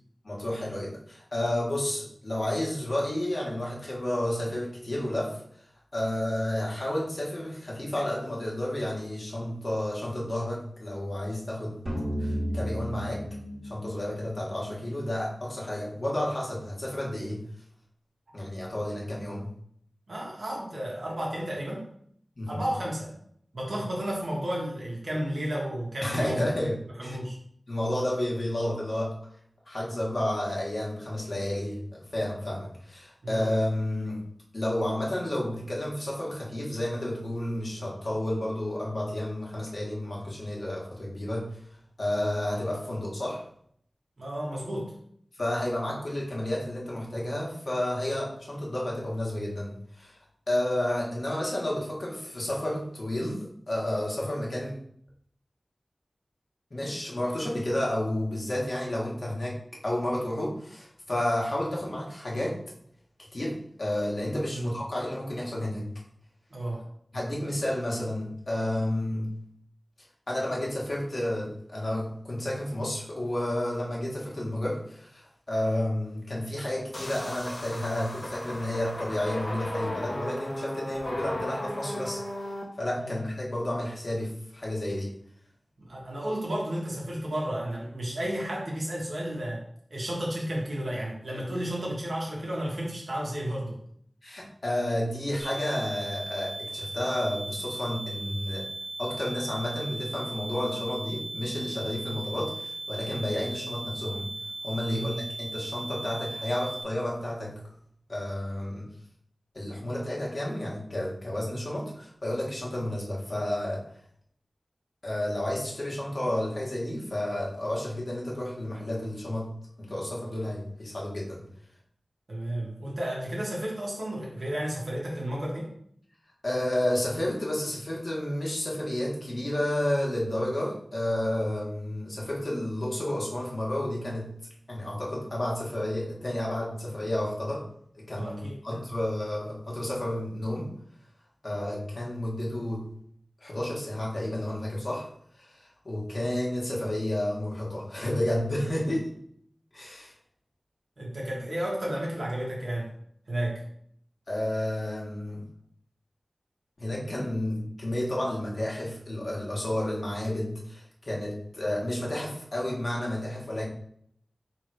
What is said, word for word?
موضوع حلو جدًا. آآ بُص، لو عايز رأيي يعني من واحد خبرة وسافر كتير ولَف، آآ حاول تسافر خفيف على قد ما تقدر، يعني شنطة شنطة ضهرك لو عايز تاخد carry on معاك، شنطة صغيرة كده بتاعة عشرة كيلو ده أقصى حاجة، وبرضه على حسب هتسافر قد إيه، يعني هتقعد هناك كام يوم؟ آه، أقعد أربع أيام تقريبًا، اهم. أربعة وخمسة باتلخبط أنا في موضوع ال الكام ليلة وكام يوم، أيوه، أيوه. ما بافهموش. الموضوع ده بي بيلخبط، اللي هو حجز أربع أيام، خمس ليالي، فاهم، فاهمك. إمم. آمم، لو عامةً لو بتتكلم في سفر خفيف زي ما أنت بتقول مش هتطوّل برضه أربع أيام، خمس ليالي ما أعتقدش إن هي تبقى فترة كبيرة، آآ هتبقى في فندق صح؟ آه، مضبوط. فهيبقى معاك كل الكماليات اللي أنت محتاجها، فهي شنطة ضهر هتبقى مناسبة جدًا. آآ إنما مثلًا لو بتفكر في سفر طويل، آآ سفر مكان مش ما رحتوش قبل كده أو بالذات يعني لو أنت هناك أول مرة تروحه، فحاول تاخد معاك حاجات كتير، آه، لأن أنت مش إمم. متوقع إيه اللي ممكن يحصل هناك. آه. هديك مثال مثلا، آم، أنا لما جيت سافرت، آه، أنا كنت ساكن في مصر ولما جيت سافرت المجر، آم، كان في حاجات كتيرة أنا محتاجها، كنت فاكر إن هي طبيعية موجودة في أي بلد، ولكن اكتشفت إن هي موجودة عندنا إحنا في مصر بس. فلا كان محتاج برضه أعمل حسابي في حاجة زي دي. أ أنا قُلت برضه إن أنت سافرت برّه، أنا مش أي حد بيسأل سؤال آه، الشنطة تشيل كام كيلو، لأ، يعني لمّا تقول لي شنطة بتشيل عشرة كيلو أنا ما فهمتش أنت عاوز إيه برضه. آه، دي حاجة آه، اكتشفتها بالصدفة إن أكتر ناس عامة بتفهم في موضوع الشنط دي مش اللي شغالين في المطارات، ولكن بياعين الشنط نفسهم. هما اللي يقول لك أنت الشنطة بتاعتك هيعرف الطيارة بتاعتك، آم، الحمولة بتاعتها كام يعني ك- كوزن شنط، ويقول لك الشنطة المناسبة. فلو عايز تشتري شنطة لحاجة زي دي فأرشح جدا إن أنت تروح لمحلات الشنط بتوع السفر دول، هي- هيساعدوك جدا. تمام. وأنت قبل كده سافرت أصلًا غ غير يعني سفريتك للمجر دي؟ آه سافرت، بس سافرت مش سفريات كبيرة للدرجة. آه سافرت الأقصر وأسوان في مرة، ودي كانت يعني أعتقد أبعد سفرية، تاني أبعد سفرية رحتها. آه، كان أكيد. قطر قطر سفر نوم. آه كان مدته حداشر ساعة تقريبا لو أنا فاكر صح، وكانت سفرية مرهقة بجد. أنت كانت إيه أكتر الأماكن اللي عجبتك يعني هناك؟ آم، هناك كان كمية طبعا المتاحف، ال- الآثار، المعابد، كانت آه، مش متاحف قوي بمعنى متاحف، ولكن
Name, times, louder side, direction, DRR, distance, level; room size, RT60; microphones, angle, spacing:
voice 1, 0.2-5.4 5.9-11.9 12.2-13.2 13.6-17.4 18.3-19.5 22.4-22.6 26.0-26.7 27.0-27.2 27.7-29.1 29.7-34.2 34.5-41.5 42.0-43.4 45.4-50.2 50.5-54.8 56.7-59.6 59.8-62.6 63.3-65.8 67.1-69.3 70.3-85.1 94.2-98.7 99.0-104.3 104.6-107.6 108.1-108.9 109.5-113.8 115.0-119.5 119.8-121.4 126.4-134.3 134.7-137.6 137.9-140.7 141.4-142.9 143.4-145.1 145.4-149.1 149.7-150.1 154.3-155.4 156.8-163.6, left 1 dB, 60° left, -3 dB, 1.3 m, -31 dB
sound 1, 11.9-15.1, equal, 50° right, 1.7 m, -33 dB
voice 2, 20.1-21.8 22.5-23.1 23.5-26.5 27.0-27.4 33.2-33.4 44.2-44.9 64.5-64.7 66.5-66.8 83.0-83.1 85.8-89.6 89.9-93.8 104.9-105.1 122.3-125.7 138.1-138.8 151.0-152.9 153.3-153.6, right 1 dB, 85° right, -4 dB, 1.5 m, -32 dB
sound 2, 76.9-82.6, left 1 dB, 40° left, 0.9 m, -35 dB
sound 3, 95.4-106.8, right 2 dB, 5° left, 1.1 m, -38 dB
3.6 x 3.1 x 4.7 m, 0.66 s
wide cardioid pair, 60°, 0 cm